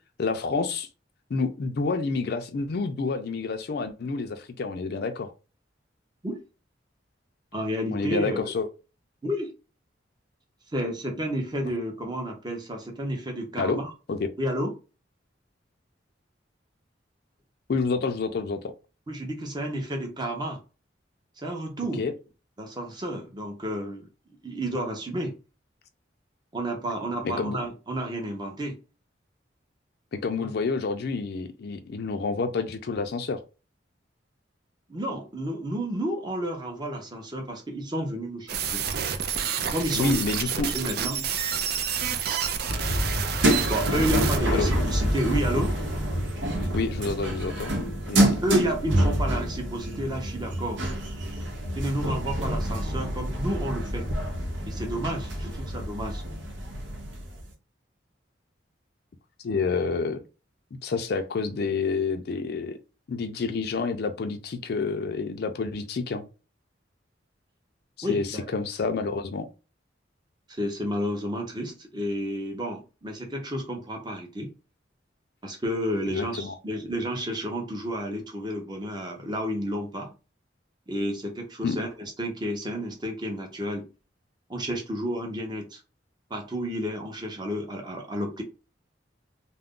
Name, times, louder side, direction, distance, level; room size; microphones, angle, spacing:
voice 1, 0.2-0.9 1.3-5.3 7.9-8.7 13.6-13.8 14.1-14.3 17.7-18.7 22.0-22.1 27.2-27.6 30.1-33.4 39.9-40.7 44.5-44.7 46.7-47.7 48.1-48.3 59.4-60.2 60.8-62.8 63.1-66.2 68.0-69.5 76.1-76.6 81.6-81.8, left 4 dB, 60° left, 0.4 m, -28 dB
voice 2, 7.5-8.5 9.2-9.5 10.7-13.9 14.4-14.7 19.1-20.6 21.4-22.0 22.6-24.1 24.4-25.3 26.5-28.7 34.9-38.8 39.7-41.4 43.7-45.8 48.1-50.8 51.8-54.1 54.7-56.2 68.0-68.4 70.5-74.5 75.4-80.1 80.9-83.8 84.5-85.8 86.3-88.4, equal, 25° right, 0.7 m, -31 dB
sound 1, 38.5-44.4, right 7 dB, 55° right, 0.4 m, -29 dB
sound 2, 42.7-57.5, right 1 dB, 85° right, 0.8 m, -27 dB
2.4 x 2.0 x 3.6 m
head